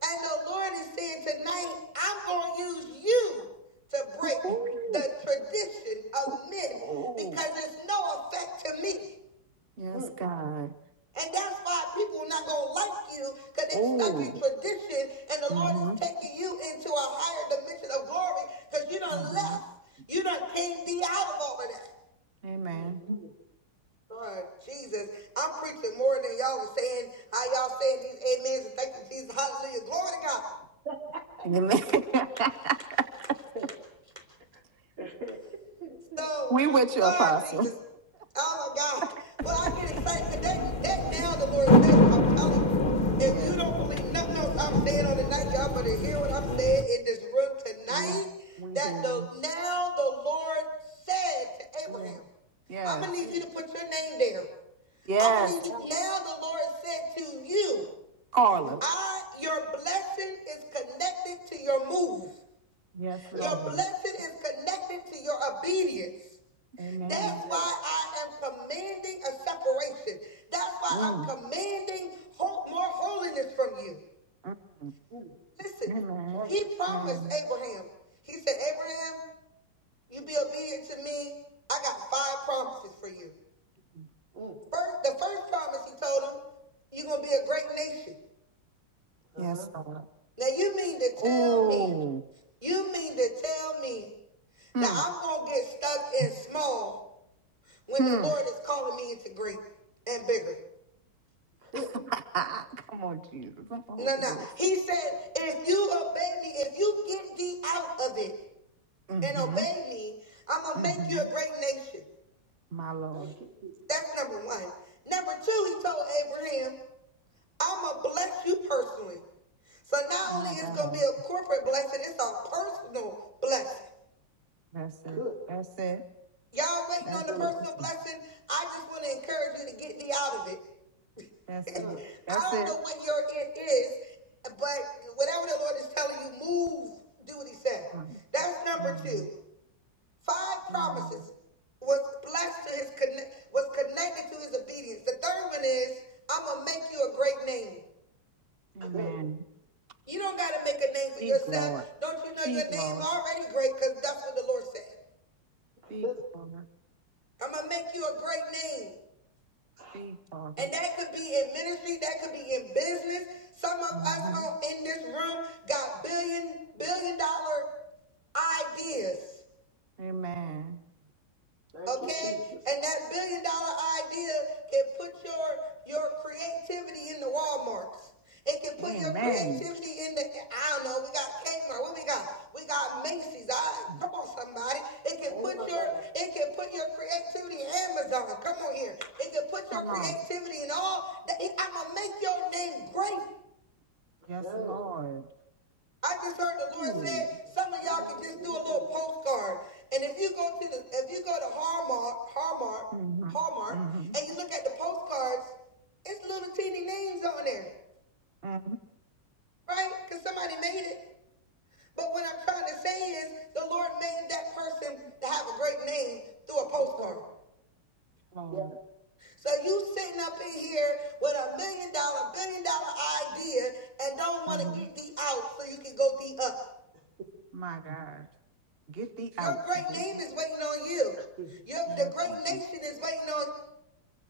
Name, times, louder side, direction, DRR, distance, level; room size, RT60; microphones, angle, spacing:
voice 1, 0.0-3.4 3.9-4.4 4.9-6.8 7.2-9.1 11.1-19.6 20.1-21.9 24.1-30.4 36.2-36.5 37.0-37.6 38.3-39.0 39.4-42.7 43.2-48.3 48.7-50.7 51.1-52.2 52.8-54.5 55.2-57.9 58.8-62.3 63.4-66.1 66.8-74.0 75.6-76.0 76.5-77.9 78.3-79.2 80.1-81.3 81.7-83.3 84.7-86.4 86.9-88.1 90.4-91.9 92.6-94.1 94.8-96.9 97.9-99.6 100.1-100.5 104.0-108.3 109.2-112.0 113.9-114.7 115.1-116.7 117.6-119.2 119.9-123.1 123.4-123.7 126.5-130.6 131.2-131.3 132.0-134.2 134.4-136.9 137.2-137.9 138.3-139.3 140.3-141.2 141.8-145.9 146.3-147.8 150.1-151.7 152.0-154.9 157.4-158.9 160.6-167.7 168.3-169.2 171.9-172.4 172.7-175.6 175.9-177.9 178.3-182.3 182.5-185.9 186.1-193.2 196.0-197.3 197.5-202.8 203.3-203.8 204.1-205.4 206.0-207.7 209.7-210.9 212.0-213.3 213.5-216.2 216.5-217.2 219.2-223.7 224.0-226.6 229.4-231.2 231.7-233.5, right 1 dB, 15° right, 5 dB, 3.6 m, -31 dB
voice 2, 4.4-5.0 6.3-6.4 6.8-7.4 9.8-10.7 13.7-14.4 15.5-16.0 19.1-19.6 22.4-23.2 31.4-33.1 36.5-37.7 43.2-43.6 47.9-48.2 48.6-49.3 51.9-52.2 52.7-53.1 55.1-55.5 58.3-58.8 62.9-63.8 66.8-67.4 70.9-71.3 74.4-74.6 74.8-74.9 75.9-76.5 76.9-77.4 84.0-84.1 89.4-90.1 91.2-92.2 94.7-95.0 98.0-98.3 101.7-104.5 109.1-109.7 110.7-111.3 112.7-113.3 120.3-121.0 124.7-125.2 125.5-126.0 127.1-127.5 131.5-132.0 132.3-132.7 137.9-138.2 138.8-139.3 140.7-141.1 148.7-149.4 151.2-151.8 152.4-153.1 155.9-156.1 156.5-156.6 159.9-160.7 163.9-164.5 170.0-170.8 178.8-179.6 183.9-184.0 189.7-190.1 194.3-195.3 196.8-197.2 202.9-203.4 203.7-204.2 208.4-208.8 218.3-218.7 224.5-224.9 227.5-228.3 228.9-229.6 229.9-230.0 231.9-232.1, right 5 dB, 40° right, 10 dB, 0.9 m, -31 dB
voice 3, 22.6-23.3 30.9-31.5 33.6-33.7 34.5-34.6 35.0-36.3 53.2-53.4 55.6-55.9 58.6-58.8 63.3-63.5 67.2-67.7 75.1-75.4 76.3-76.5 84.3-84.6 89.3-89.7 101.6-101.9 113.1-113.7 120.7-120.8 125.0-125.4 127.3-127.5 131.7-132.0 141.1-141.2 148.8-149.1 155.8-156.2 159.8-160.1 160.6-160.7 171.7-172.4 179.3-179.4 185.3-186.0 189.9-190.0 194.4-194.8 196.9-197.2 197.8-198.9 216.7-217.1 218.5-218.8 231.4-231.5, right 1 dB, 75° right, 2 dB, 4.3 m, -38 dB
sound 1, 39.4-46.8, left 1 dB, 25° left, 1.4 m, -25 dB
27.5 x 23.5 x 6.5 m, 0.80 s
omnidirectional pair, 2.4 m